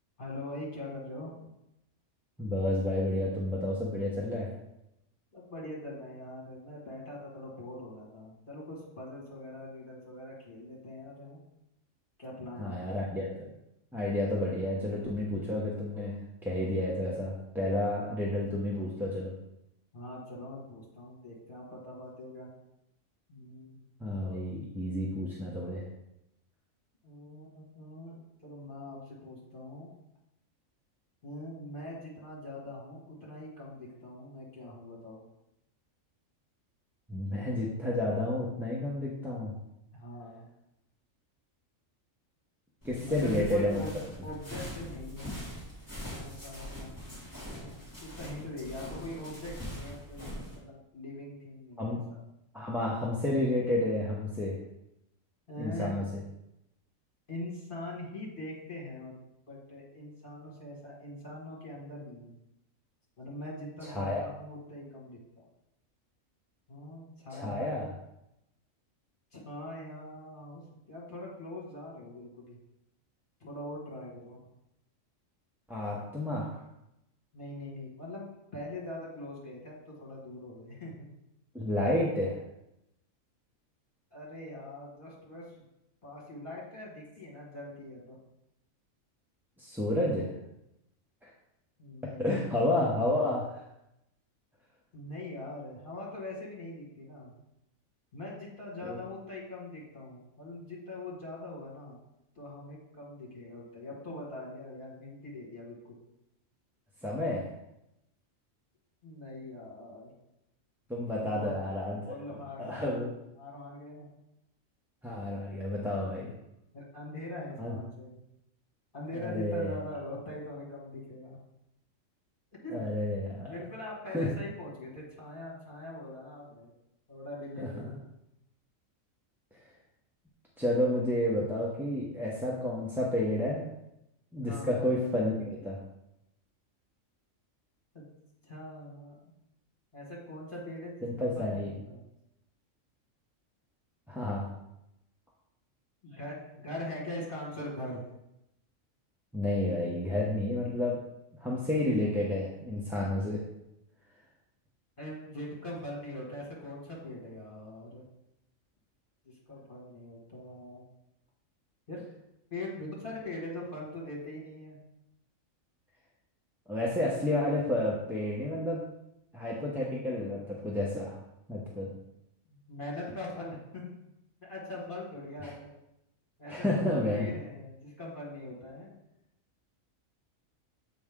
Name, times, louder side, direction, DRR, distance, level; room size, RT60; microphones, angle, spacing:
voice 1, 0.2-1.3 5.3-11.4 12.2-12.9 19.9-22.5 23.3-23.8 27.0-29.9 31.2-35.2 39.9-40.5 43.0-44.0 44.2-45.4 46.2-47.0 48.0-52.2 55.5-55.9 57.3-59.1 59.5-62.4 63.2-65.5 66.7-67.6 69.3-70.6 70.9-72.6 73.4-74.4 77.3-81.0 84.1-85.6 86.0-88.2 91.8-92.4 94.9-97.3 98.1-102.0 102.4-106.1 109.0-110.1 111.1-111.7 112.0-112.8 113.4-114.1 116.7-118.2 118.9-121.4 122.6-122.9 123.5-126.7 127.1-127.9 134.4-134.9 137.9-138.0 138.4-139.2 139.9-142.0 146.0-148.0 155.0-158.0 159.2-160.8 161.9-162.0 162.5-164.8 172.5-173.9 174.4-175.7 176.4-178.9, left 1 dB, 40° left, -4 dB, 2.1 m, -42 dB
voice 2, 2.4-4.5 12.6-13.5 13.9-16.2 16.4-19.3 24.0-25.9 37.1-39.5 42.8-43.8 51.8-52.0 52.5-54.5 55.6-56.2 63.8-64.2 67.3-67.9 75.7-76.6 81.5-82.4 89.6-90.3 91.2-91.3 92.2-93.6 98.8-99.0 107.0-107.5 110.9-113.1 115.0-116.3 117.6-117.8 119.1-119.7 122.7-123.5 124.1-124.3 127.6-127.7 130.6-133.6 134.3-135.8 141.0-141.7 144.1-144.5 149.3-151.0 151.4-153.4 166.7-168.8 169.3-171.2 171.5-171.9 175.4-175.5 176.4-177.3, left 1 dB, ahead, -5 dB, 0.7 m, -31 dB
sound 1, 42.8-50.6, left 1 dB, 15° left, 2.7 m, -42 dB
7.8 x 4.8 x 3.6 m, 0.86 s
omnidirectional pair, 1.4 m